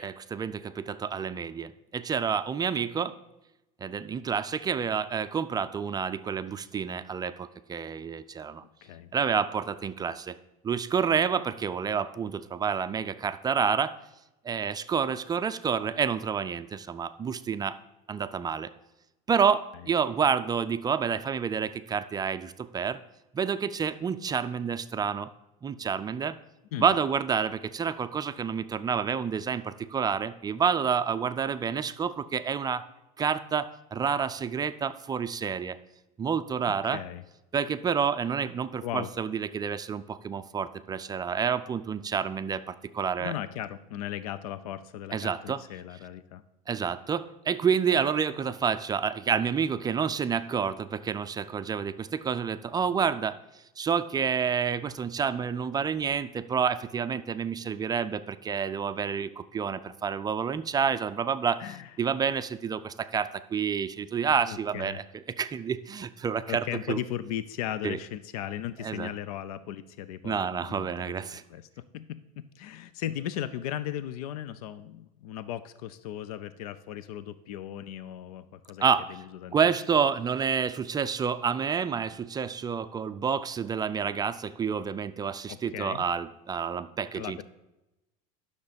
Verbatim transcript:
eh, questo evento è capitato alle medie e c'era un mio amico eh, in classe che aveva eh, comprato una di quelle bustine all'epoca che c'erano okay. e l'aveva portata in classe. Lui scorreva perché voleva appunto trovare la mega carta rara, eh, scorre, scorre, scorre e non trova niente, insomma, bustina andata male. Però io guardo e dico, vabbè dai, fammi vedere che carte hai giusto per, vedo che c'è un Charmander strano, un Charmander, mm. vado a guardare perché c'era qualcosa che non mi tornava, aveva un design particolare, mi vado da, a guardare bene e scopro che è una carta rara segreta fuori serie, molto rara, okay. perché però eh, non, è, non per wow. forza vuol dire che deve essere un Pokémon forte per essere rara, era appunto un Charmander particolare. No, no, è chiaro, non è legato alla forza della esatto. carta in sé, la rarità. Esatto, e quindi allora io cosa faccio? Al mio amico che non se n'è accorto perché non si accorgeva di queste cose, gli ho detto, oh guarda, so che questo è un Charmander, non vale niente, però effettivamente a me mi servirebbe perché devo avere il copione per fare il Vovolo in Charizard, bla bla bla, ti va bene se ti do questa carta qui? E tu dici, ah sì, okay. va bene, e quindi per una carta okay, un più... po' di furbizia adolescenziale, non ti esatto. segnalerò alla polizia dei Pokémon. No, no, va bene, grazie. Questo. Senti, invece la più grande delusione, non so, una box costosa per tirar fuori solo doppioni o qualcosa ah, che ti ha deluso da questo te. Non è successo a me, ma è successo col box della mia ragazza, qui ovviamente ho assistito okay. al, al packaging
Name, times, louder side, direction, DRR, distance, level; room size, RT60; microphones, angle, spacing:
voice 1, 0.0-3.1 3.8-8.6 9.1-10.3 10.6-13.9 14.4-17.8 18.1-18.7 19.3-23.0 23.3-25.3 25.6-26.4 26.8-32.8 33.2-35.8 36.2-37.0 37.5-43.3 45.1-45.6 46.7-53.4 53.8-61.6 62.0-65.0 65.4-67.0 67.8-68.0 68.8-69.1 70.2-71.4 78.8-79.1 79.5-87.4, right 6 dB, 20° right, 11 dB, 0.4 m, -29 dB
voice 2, 36.7-37.2 38.8-39.1 43.2-46.4 61.6-61.9 64.5-65.0 66.5-79.6 85.5-86.1 87.1-87.4, left 11 dB, 85° left, 14 dB, 0.5 m, -37 dB
9.6 x 6.6 x 5.1 m, 0.96 s
supercardioid pair, 115°, 18 cm